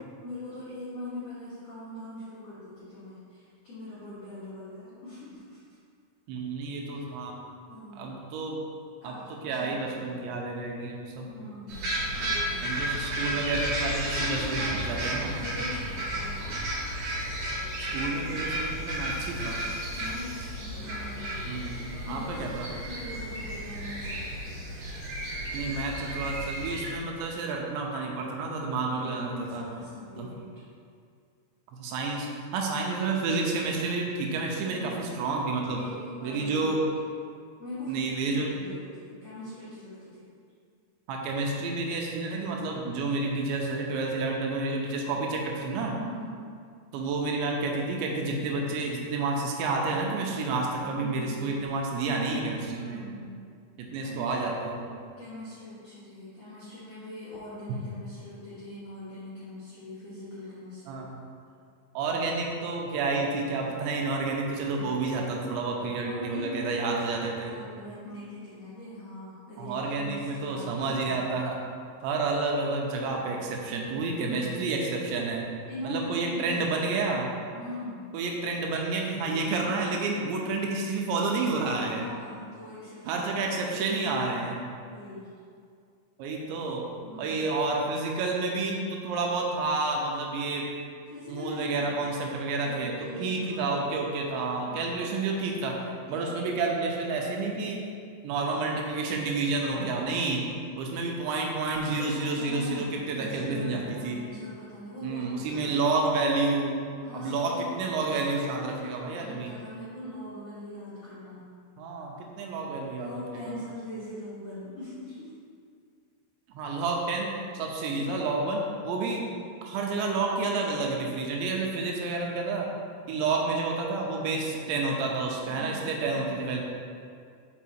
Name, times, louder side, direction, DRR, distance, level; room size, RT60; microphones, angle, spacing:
voice 1, 0.0-5.6 6.9-7.1 7.7-8.2 9.0-9.7 10.0-10.3 11.2-12.8 14.1-16.6 19.9-21.3 22.0-22.5 22.9-25.1 28.8-30.5 34.7-35.0 35.7-36.7 37.6-40.2 46.0-46.5 50.9-51.5 52.7-53.4 54.0-54.3 55.2-61.0 65.7-67.0 67.3-71.2 74.1-74.7 75.7-76.9 77.5-78.0 81.9-83.7 84.8-85.3 87.0-87.4 91.1-91.9 92.6-94.1 94.6-94.9 96.1-96.3 101.8-105.7 107.0-107.7 108.0-111.4 113.0-115.3 117.9-118.2 125.4-126.3, left 1 dB, 80° left, -11 dB, 1.5 m, -41 dB
voice 2, 6.3-7.4 8.0-8.6 9.0-9.1 9.4-11.3 12.6-15.3 17.8-19.6 21.4-21.8 22.1-22.7 25.5-29.6 30.2-30.3 31.8-35.8 36.2-36.8 37.9-38.5 41.1-46.0 46.9-53.0 53.8-54.9 60.9-61.2 61.9-67.6 69.6-71.6 72.0-75.4 75.8-77.3 78.1-82.0 83.1-84.7 86.2-86.8 87.2-90.7 91.3-92.9 93.2-95.8 96.1-97.8 98.2-100.4 100.8-104.2 105.0-106.8 107.1-109.5 111.8-113.5 116.5-119.2 119.6-122.7 123.1-126.6, right 3 dB, 85° right, 0 dB, 2.9 m, -30 dB
sound 1, 11.7-26.9, right 1 dB, 55° right, 2.6 m, -33 dB
6.1 x 5.5 x 4.2 m, 2.3 s
omnidirectional pair, 5.5 m